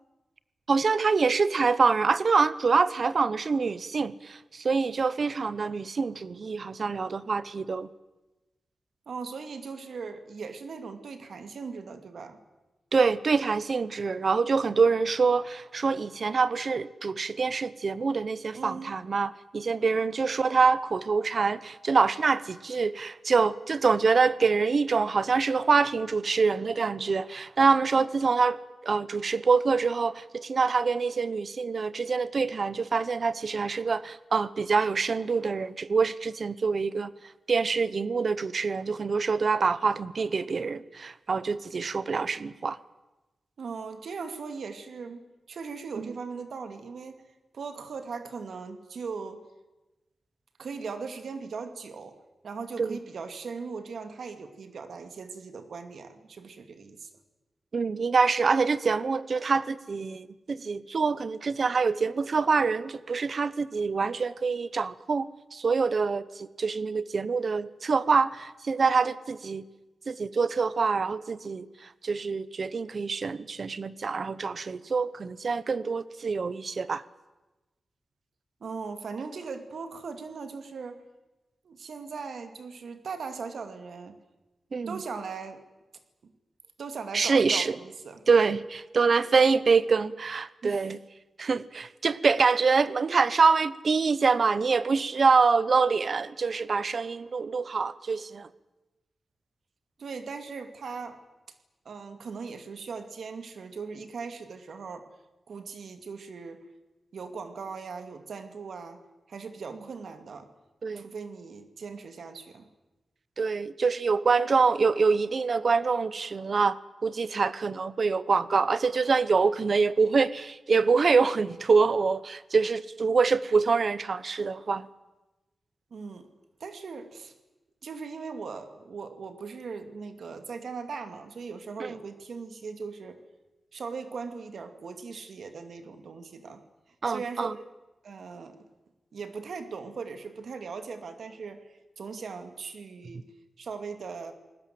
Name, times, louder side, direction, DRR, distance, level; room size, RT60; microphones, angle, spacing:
voice 1, 0.7-7.9 12.9-28.6 28.8-37.1 37.5-42.8 46.0-46.1 52.8-53.0 57.7-65.3 65.5-69.6 70.1-71.7 72.0-77.0 84.7-85.0 87.1-87.7 88.3-91.0 91.4-98.5 110.8-111.1 113.4-116.8 117.0-124.9 131.8-132.0 137.0-137.5, right 4 dB, 50° right, 17 dB, 1.0 m, -25 dB
voice 2, 9.1-12.4 18.5-18.9 43.6-47.2 47.5-49.4 50.6-52.2 52.4-57.1 78.6-81.0 81.6-84.1 84.9-85.6 86.8-88.2 90.6-90.8 100.0-101.2 101.8-105.1 105.5-106.6 107.1-109.0 109.3-110.5 110.9-112.7 125.9-126.3 126.6-127.3 127.8-133.2 133.7-136.6 137.1-137.7 138.0-138.6 139.1-141.6 142.0-143.3 143.6-144.3, right 5 dB, 80° right, 8 dB, 2.4 m, -39 dB
28.0 x 19.5 x 7.8 m, 1.1 s
wide cardioid pair, 150°, 0 cm